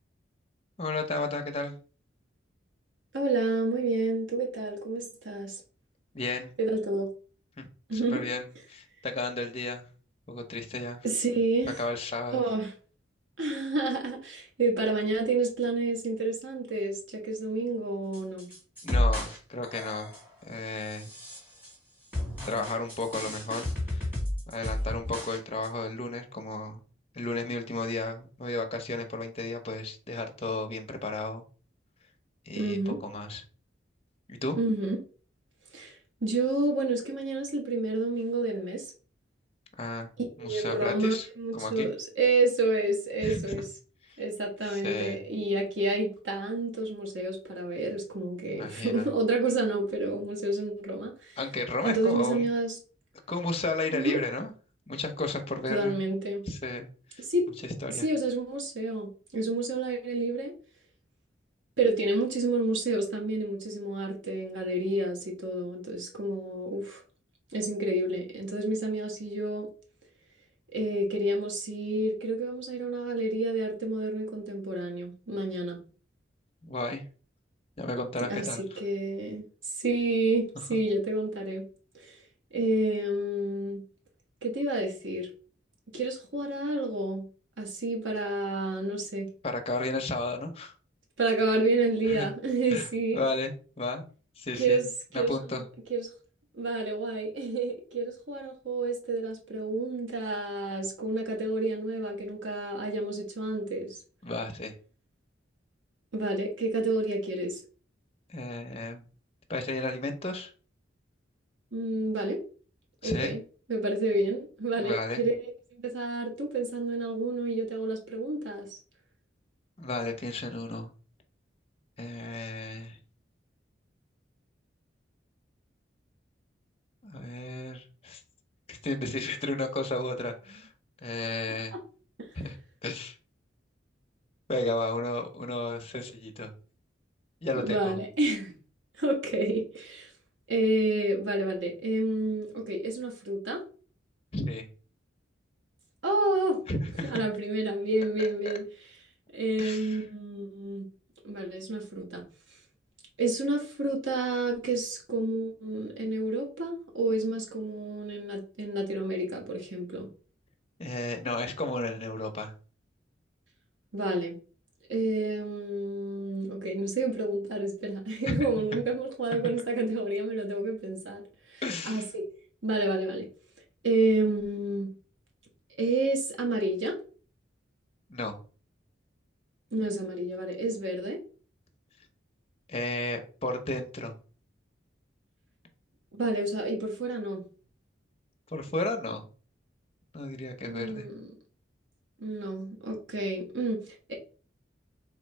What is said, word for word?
Hola Tabata, ¿qué tal? Hola, muy bien. ¿Tú qué tal? ¿Cómo estás? Bien, ¿Qué tal todo? mm, súper bien. Está acabando el día, un poco triste ya. Sí. Acaba el sábado. Oh. ¿Y para mañana tienes planes interesantes, ya que es domingo o no? No, creo que no. Eh, trabajar un poco a lo mejor. Adelantar un poco el trabajo del lunes, como el lunes es mi último día, me voy de vacaciones por veinte días, pues dejar todo bien preparado y poco Ujú, más. ¿Y tú? ujú. Yo, bueno, es que mañana es el primer domingo del mes Ah, y en museo Roma gratis, hay como aquí. muchos. Eso es, eso es, Sí, exactamente. Y aquí hay tantos museos para ver, es como que imagino. otra cosa no, pero museos en Roma. Aunque Roma es Entonces como mis un, amigas... es como un museo al aire libre, Ujú. ¿no? Muchas cosas por ver. Totalmente. Sí, Sí, mucha sí, o historia. sea, es un museo. Es un museo al aire libre, pero tiene muchísimos museos también y muchísimo arte en galerías y todo. Entonces, como, uff, es increíble. Entonces, mis amigas y yo eh, queríamos ir, creo que vamos a ir a una galería de arte moderno y contemporáneo mañana. Guay. Ya me contarás qué tal. Así que, sí, sí, ya te contaré. Em, ¿qué te iba a decir? ¿Quieres jugar a algo así para, no sé, Para acabar bien el sábado, ¿no? para acabar bien el día? Sí. Vale, va. Sí, sí. ¿Quieres, Me quieres, apunto. quieres, vale, guay. ¿Quieres jugar al juego este de las preguntas con una categoría nueva que nunca hayamos hecho antes? Va, sí. Vale, ¿qué categoría quieres? Eh, ¿te parece bien alimentos? Mm, vale, ok, Sí. me parece bien. Vale, Vale. ¿quieres empezar tú pensando en alguno y yo te hago las preguntas? Vale, pienso en uno. Eh, a ver. Estoy indeciso entre una cosa u otra. Eh, venga, va, uno, uno sencillito. Ya lo tengo. Vale, ok. Eh, vale, vale. Em, ok, ¿es una fruta? Sí. ¡Oh! A la primera, bien, bien, bien. Em, vale, es una fruta. ¿Es una fruta que es común en Europa o es más común en, La- en Latinoamérica, por ejemplo? Eh, no, es como en Europa. Vale. Em, ok, no sé qué preguntar, espera. Como nunca hemos jugado con esta categoría, me lo tengo que pensar. Ah, sí. Vale, vale, vale. Em, ¿es amarilla? No. No es amarilla, vale. ¿Es verde? Eh, por dentro. Vale, o sea, y por fuera no. Por fuera, no. No diría que es verde. Mm, no, ok. Mm, eh,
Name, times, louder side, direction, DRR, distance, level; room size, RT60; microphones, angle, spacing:
voice 1, 0.8-1.7 6.1-6.5 7.6-9.8 10.3-11.0 11.6-12.4 18.8-20.1 20.4-21.1 22.4-24.1 24.5-26.8 27.1-31.4 32.5-33.4 34.3-34.6 39.8-40.1 40.4-41.3 41.5-41.9 43.2-43.4 44.6-45.2 48.5-49.1 51.4-52.5 53.3-54.5 54.9-56.0 56.5-57.2 57.8-58.1 76.6-77.0 77.8-78.8 89.4-90.7 92.0-92.3 92.7-92.9 93.1-94.1 94.4-94.8 95.1-95.6 104.2-104.7 108.3-109.0 109.5-110.5 113.0-113.3 114.8-115.2 119.8-120.9 122.0-123.0 127.0-128.2 128.7-130.7 131.0-131.7 132.3-132.6 132.8-133.1 134.5-136.5 137.4-138.0 144.3-144.7 146.7-147.2 149.6-150.0 160.8-162.5 168.2-168.4 171.6-172.1 178.1-178.4 182.7-184.1 188.5-189.3 190.1-191.1, left 2 dB, 30° left, 5 dB, 0.8 m, -33 dB
voice 2, 3.1-5.6 6.6-7.1 7.9-8.3 11.0-11.7 12.3-12.7 13.4-18.5 32.5-33.0 34.5-35.0 35.7-35.9 36.2-38.9 40.4-43.7 44.2-51.4 51.8-52.7 53.9-54.2 55.7-56.4 57.2-57.5 58.0-60.5 61.8-67.0 67.5-69.7 70.7-75.8 78.2-79.4 79.8-81.7 82.0-82.2 82.5-83.8 84.4-85.3 85.9-87.3 87.6-89.3 91.2-93.2 94.6-94.9 95.1-95.6 95.9-96.1 96.6-104.0 106.1-107.6 111.7-112.4 113.0-113.4 113.7-115.3 115.8-118.8 131.7-131.8 132.2-132.3 137.5-138.5 139.0-140.1 140.5-143.6 146.0-146.6 147.1-148.7 149.3-150.9 151.2-152.2 153.2-160.1 163.9-164.4 164.9-171.2 171.5-172.2 172.6-173.3 173.8-174.9 175.8-177.0 179.7-181.2 186.1-187.4 190.7-191.3 192.2-194.1, right 2 dB, 85° right, 0 dB, 1.3 m, -29 dB
sound 1, 18.1-19.4 19.6-20.3 20.9-21.8 22.1-25.4 25.6-25.7, left 1 dB, 10° right, 2.0 m, -32 dB
3.5 x 3.1 x 4.6 m, 0.38 s
head